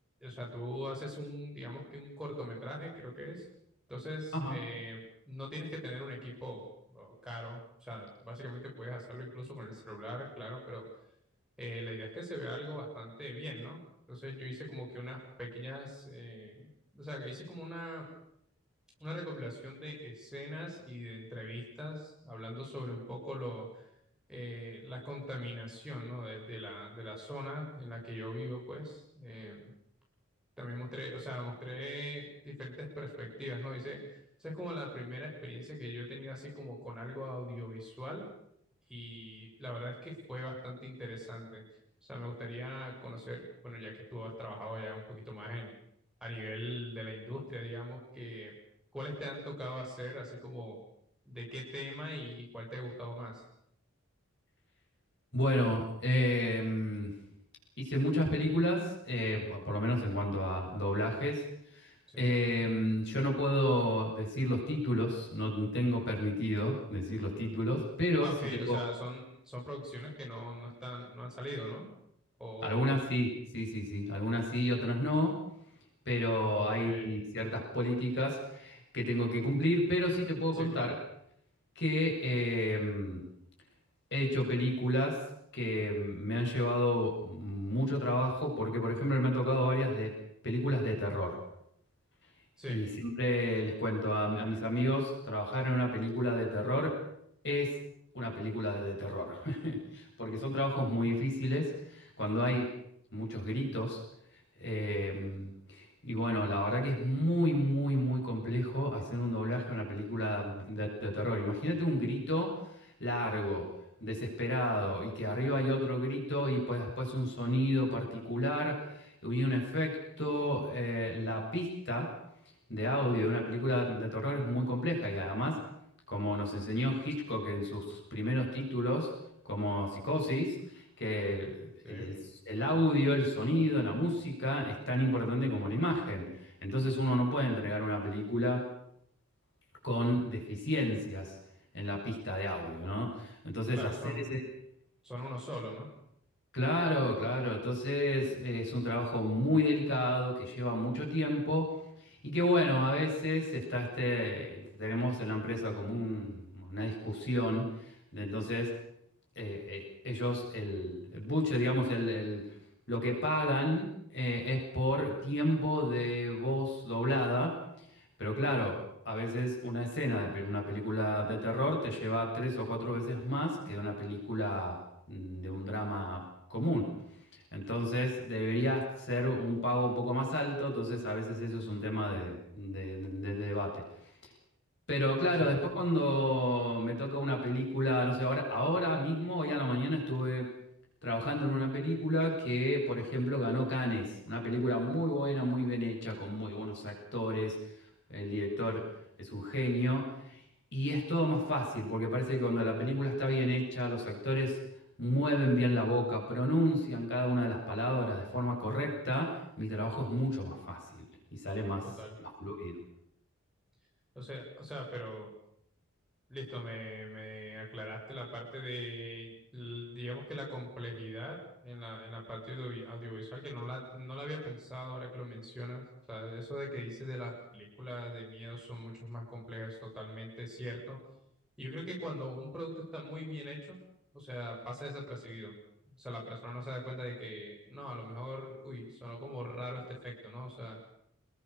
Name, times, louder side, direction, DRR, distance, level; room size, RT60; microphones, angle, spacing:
voice 1, 0.2-3.5 3.9-6.6 6.9-10.8 11.6-13.8 14.1-18.1 19.0-23.8 24.3-29.7 30.6-38.2 38.9-41.6 42.1-45.7 46.2-48.5 48.9-50.8 51.3-53.4 62.1-62.3 68.2-71.9 72.4-72.9 76.5-77.2 80.6-80.9 92.6-92.8 131.8-132.1 143.7-144.5 145.0-145.9 185.4-185.5 211.8-212.2 214.2-215.3 216.3-225.8 226.1-231.0 231.6-233.8 234.1-235.5 236.0-240.8, equal, 5° right, -3 dB, 7.3 m, -42 dB
voice 2, 55.3-57.1 57.8-61.4 61.7-68.3 68.7-68.8 72.6-73.3 73.5-75.4 76.1-80.9 81.8-83.2 84.1-85.2 85.5-90.1 90.4-91.4 92.7-97.0 97.4-97.7 98.1-102.7 103.1-104.0 104.6-112.6 113.0-113.7 114.0-122.1 122.7-125.6 126.1-129.1 129.4-132.2 132.5-138.7 139.8-141.3 141.7-144.4 146.5-151.7 152.0-158.7 159.4-162.4 162.9-163.9 164.1-167.6 168.2-174.8 175.1-176.2 176.5-176.9 177.5-183.8 184.9-190.5 191.0-197.6 198.1-198.9 199.2-200.4 200.7-204.6 205.0-211.0 211.3-211.9 212.2-212.8, equal, 50° left, 1 dB, 7.9 m, -31 dB
28.5 x 22.5 x 6.9 m, 0.72 s
head